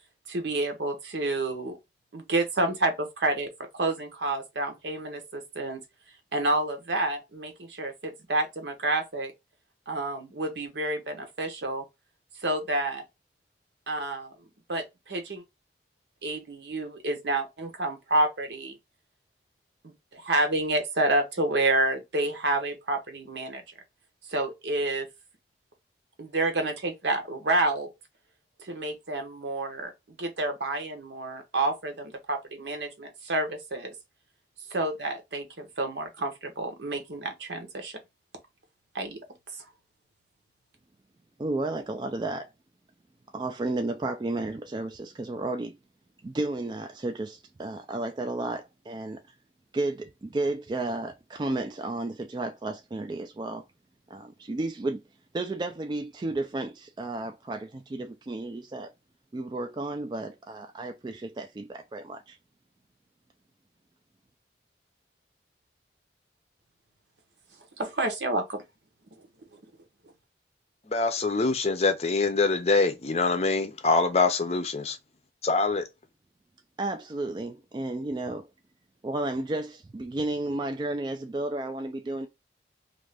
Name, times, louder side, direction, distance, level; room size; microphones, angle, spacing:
voice 1, 0.3-1.8 2.1-5.8 6.3-9.3 9.9-11.8 12.4-13.0 13.9-14.3 14.7-15.4 16.2-18.8 19.8-23.6 24.3-25.1 26.2-27.9 28.6-29.9 30.2-33.9 34.7-38.0 38.9-39.2 67.8-68.6 69.5-69.6, right 2 dB, 80° right, 0.9 m, -29 dB
voice 2, 41.4-42.5 43.3-45.7 46.2-49.2 49.7-53.6 54.1-55.0 55.3-58.9 59.3-62.4 76.8-78.5 79.0-82.3, right 2 dB, 25° right, 0.3 m, -32 dB
voice 3, 70.9-75.0 75.4-75.8, left 3 dB, 35° left, 0.5 m, -24 dB
2.6 x 2.5 x 3.3 m
head